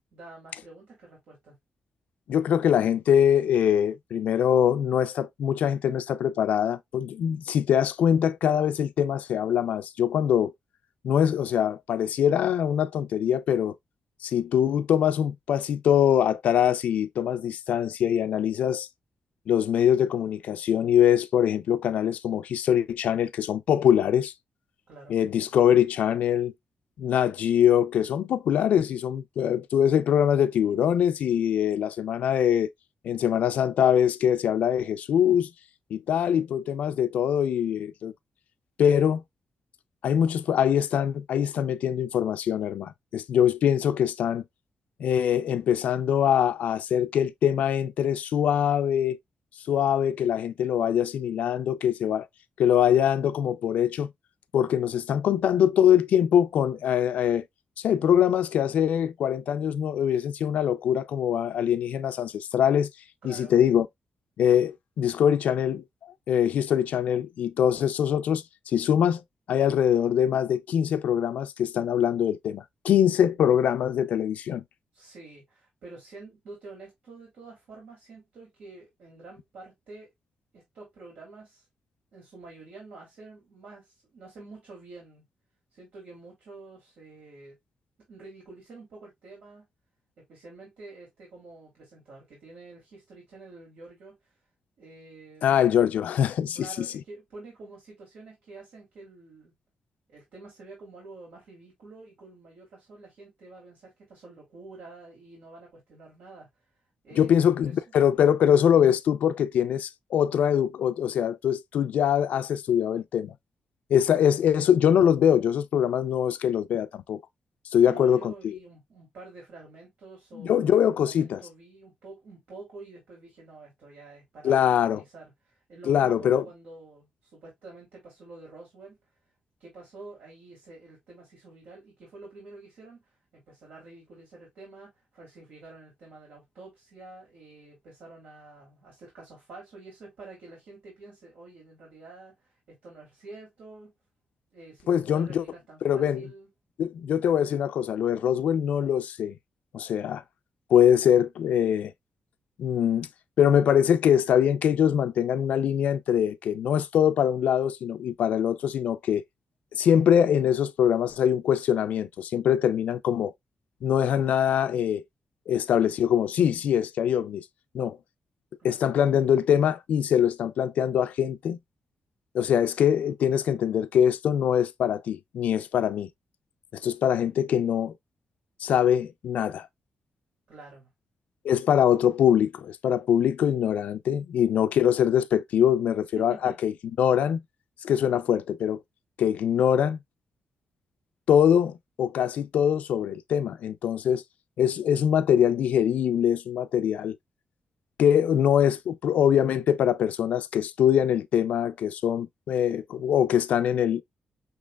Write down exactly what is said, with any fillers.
Da más preguntas que respuestas. Yo creo que la gente, eh, primero, no está, mucha gente no está preparada. Si te das cuenta, cada vez el tema se habla más. Yo cuando, no es, o sea, pareciera una tontería, pero si tú tomas un pasito atrás y tomas distancia y analizas los medios de comunicación y ves, por ejemplo, canales como History Channel, que son populares, Claro. eh, Discovery Channel, Nat Geo, que son populares y son, eh, tú ves, hay programas de tiburones y eh, la semana de, en Semana Santa ves que se habla de Jesús y tal, y por temas de todo, y, eh, pero hay muchos, ahí están, ahí están metiendo información, hermano. Es- yo pienso que están eh, empezando a, a hacer que el tema entre suave, suave, que la gente lo vaya asimilando, que se va, que lo vaya dando como por hecho, porque nos están contando todo el tiempo con, eh, eh, o sea, hay programas que hace cuarenta años no hubiesen sido una locura, como a- alienígenas ancestrales, y si te Claro. digo, eh, Discovery Channel, eh, History Channel y todos estos otros, si sumas, hay alrededor de más de quince programas que están hablando del tema. quince programas de televisión. Sí, pero siéndote honesto, de todas formas, siento que en gran parte estos programas, en su mayoría, no hacen más, no hacen mucho bien. Siento que muchos eh, ridiculizan un poco el tema, especialmente este como presentador que tiene el History Channel, el Giorgio. eh, Ah, el Giorgio. Sí, sí, claro, es sí. que pone como situaciones que hacen que el, el tema se vea como algo más ridículo y con mayor razón la gente va a pensar que estas son locuras y no van a cuestionar nada. Yo Eh, pienso por que, eso, pero, pero, pero eso lo ves tú porque tienes otra edu- o, o sea, tú, es- tú ya has estudiado el tema. Esa, es, eso, yo no los veo, yo esos programas no es que los vea tampoco. Estoy de acuerdo yo contigo. vi un, un par de fragmentos Yo, yo o veo fragmentos, cositas, vi un, po un poco y después dije, no, esto ya es para claro, ridiculizar. Es lo mismo claro, como pero cuando supuestamente pasó lo de Roswell. ¿Qué pasó? Ahí ese, el tema se hizo viral y ¿qué fue lo primero que hicieron? Empezaron a ridiculizar el tema, falsificaron el tema de la autopsia, eh, empezaron a, a hacer casos falsos y eso es para que la gente piense, oye, en realidad esto no es cierto, eh, si se pues puede yo, yo, replicar tan pero ven, fácil. yo, yo te voy a decir una cosa, lo de Roswell no lo sé, o sea, puede ser, eh, mm, pero me parece que está bien que ellos mantengan una línea entre que no es todo para un lado sino, y para el otro, sino que siempre en esos programas hay un cuestionamiento, siempre terminan como, no dejan nada eh, establecido como, sí, sí, es que hay ovnis. No, Claro, están planteando el tema y se lo están planteando a gente. O sea, es que tienes que entender que esto no es para ti, ni es para mí. Esto es para gente que no sabe nada. claro, Es para otro público, es para público ignorante, y no quiero ser despectivo, me refiero a, a que ignoran, es que suena fuerte, pero que ignoran todo o casi todo sobre el tema. Entonces, es, es un material digerible, es un material que no es obviamente para personas que estudian el tema, que son eh, o que están en el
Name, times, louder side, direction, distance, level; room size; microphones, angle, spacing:
voice 1, 0.1-1.6 24.9-25.1 63.2-63.6 74.9-80.1 80.5-81.6 82.1-85.2 85.7-87.6 88.1-89.6 90.3-94.2 94.8-95.6 96.5-99.5 100.1-106.5 107.0-107.7 117.8-129.0 129.6-143.9 144.5-146.5 168.6-168.8 180.5-180.9 186.1-186.6, right 3 dB, 80° right, 2.6 m, -48 dB
voice 2, 2.3-10.5 11.0-13.7 14.2-18.9 19.5-24.3 25.1-26.5 27.0-32.7 33.0-35.5 35.9-38.1 38.8-39.2 40.0-44.4 45.0-49.2 49.7-52.3 52.6-54.1 54.5-57.4 57.8-62.9 63.2-63.9 64.4-69.2 69.5-74.6 95.4-96.9 107.2-113.3 113.9-117.2 117.7-118.5 120.4-121.4 124.4-125.0 125.8-126.4 144.9-145.4 145.8-146.2 146.8-149.4 149.7-150.2 150.7-151.9 152.6-153.1 153.4-159.2 159.7-163.3 163.8-165.0 165.5-167.4 167.7-168.0 168.6-171.6 172.3-176.1 176.7-177.9 178.6-179.7 181.4-186.7 187.0-187.4 187.8-188.8 189.2-190.0 191.3-194.2 194.6-197.2 198.0-204.0, left 9 dB, 80° left, 0.4 m, -23 dB
5.8 x 3.2 x 2.3 m
wide cardioid pair, 150°, 3 cm